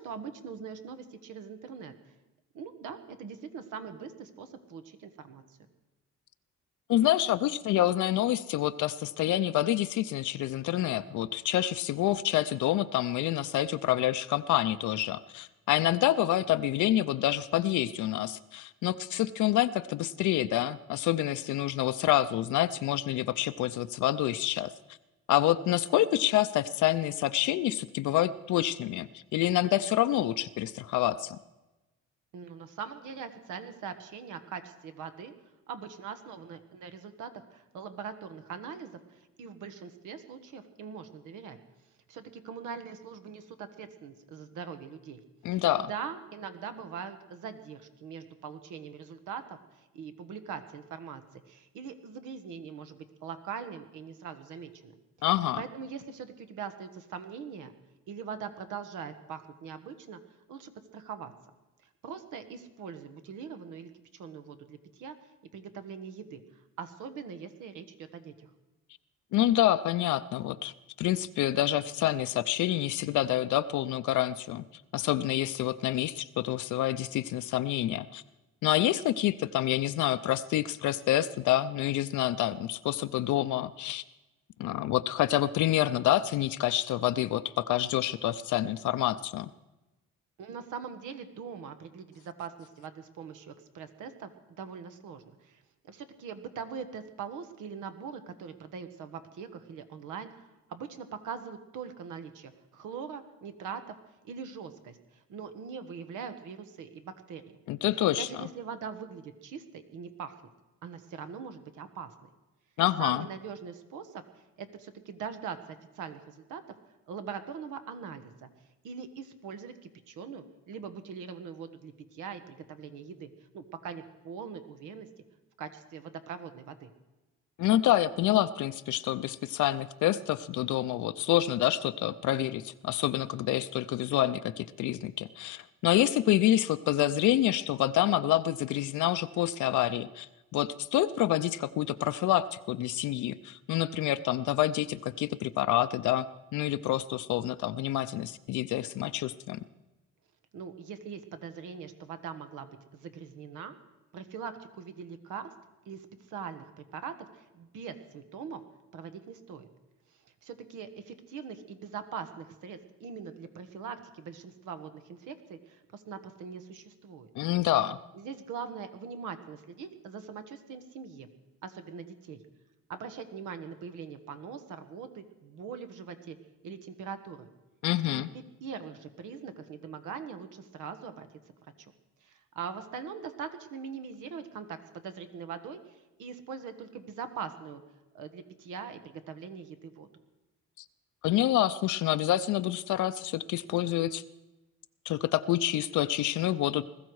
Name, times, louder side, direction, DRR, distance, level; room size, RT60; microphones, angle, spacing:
voice 1, 0.0-1.9 2.5-5.4 32.3-35.3 35.7-41.6 42.1-45.2 45.5-54.9 55.6-57.7 58.1-60.2 60.5-61.3 62.0-65.1 65.5-66.4 66.8-68.5 90.4-94.3 94.6-95.6 95.8-103.8 104.2-107.4 108.2-110.4 110.8-112.1 113.0-114.2 114.6-115.6 115.9-116.6 117.1-118.5 118.8-119.7 120.1-125.1 125.6-126.9 150.5-153.8 154.1-155.5 155.8-158.6 158.9-159.7 160.4-167.3 168.1-171.3 171.6-172.4 172.9-176.4 176.6-177.5 178.1-181.3 182.2-187.8 188.1-190.1, right 6 dB, 85° right, 10 dB, 1.4 m, -42 dB
voice 2, 6.9-24.7 25.3-31.4 45.4-45.9 55.2-55.6 69.3-70.7 71.0-74.6 74.9-78.2 78.6-84.0 84.6-89.5 107.7-108.4 112.8-113.3 127.6-146.3 146.5-149.6 167.4-168.0 177.8-178.3 191.2-194.2 195.1-196.8, left 13 dB, 75° left, 11 dB, 0.6 m, -27 dB
20.0 x 14.5 x 4.7 m, 1.1 s
cardioid pair, 90°, 30 cm